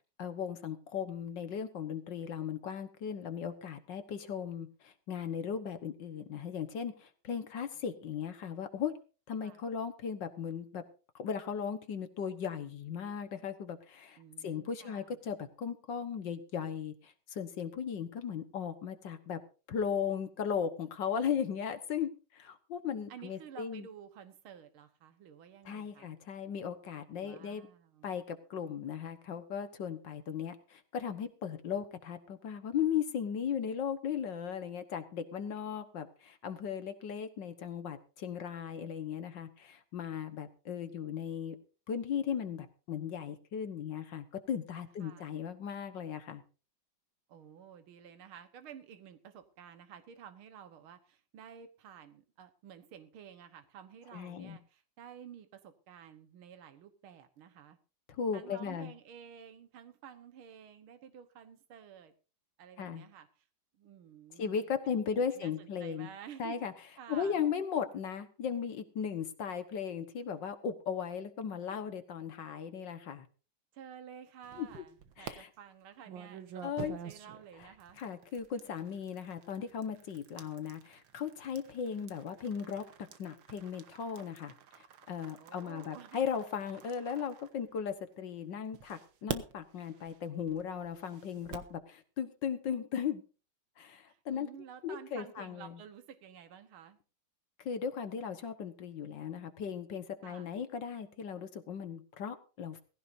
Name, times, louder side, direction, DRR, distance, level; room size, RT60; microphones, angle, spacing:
voice 1, 0.2-8.9 9.3-10.8 11.2-19.4 19.7-23.9 25.7-27.7 28.0-41.6 41.9-46.4 54.1-54.6 58.2-58.9 62.8-63.0 64.4-66.1 66.4-66.7 67.1-73.3 74.6-74.8 75.2-75.5 76.6-77.0 78.0-82.8 83.2-93.2 93.8-94.5 94.8-95.8 97.7-102.8, left 7 dB, 65° left, 9 dB, 1.8 m, -37 dB
voice 2, 14.2-15.2 23.1-26.1 27.2-28.1 45.0-45.3 47.3-57.8 58.3-62.1 62.6-63.5 63.8-66.6 67.0-67.4 73.7-78.0 85.4-86.2 94.1-97.0 100.2-100.5, right 8 dB, 85° right, 9 dB, 2.0 m, -52 dB
sound 1, 74.4-75.3 76.0-88.1 88.7-91.8, right 8 dB, 65° right, 1.7 m, -47 dB
18.5 x 16.0 x 2.7 m, 0.34 s
omnidirectional pair, 2.3 m